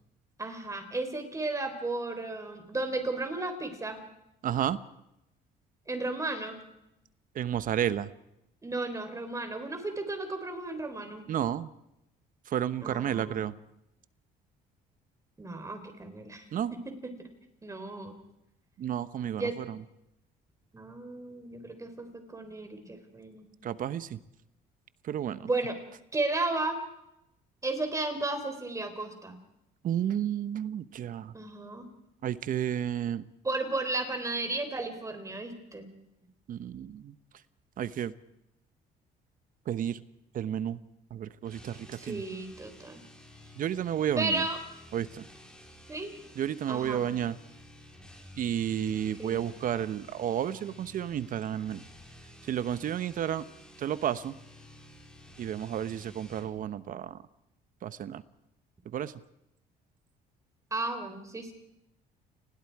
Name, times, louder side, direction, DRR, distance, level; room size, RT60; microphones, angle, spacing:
voice 1, 0.4-4.0 5.9-6.6 8.6-11.2 12.8-13.4 15.4-16.5 17.2-17.3 17.6-18.1 19.4-19.6 20.7-23.5 25.4-25.7 26.1-26.8 27.6-29.4 31.3-31.9 33.4-35.9 42.0-43.0 44.2-44.6 45.9-46.1 46.7-47.0 49.2-49.5 60.7-61.5, right 2 dB, 20° right, 7 dB, 4.1 m, -34 dB
voice 2, 4.4-4.8 7.3-8.1 11.3-11.7 12.5-13.5 16.5-16.7 18.8-19.8 23.6-24.2 25.0-25.5 29.8-31.3 32.2-33.2 36.5-37.1 37.8-38.1 39.7-40.0 40.3-40.8 41.1-42.2 43.6-44.5 44.9-45.3 46.4-47.4 48.4-51.8 52.5-53.4 53.8-54.3 55.4-57.2 57.8-58.2 58.9-59.1, right 10 dB, 55° right, 15 dB, 1.0 m, -31 dB
sound 1, 41.4-56.6, left 1 dB, 5° left, 4.7 m, -52 dB
29.0 x 20.5 x 4.8 m, 0.84 s
cardioid pair, 110°, 17 cm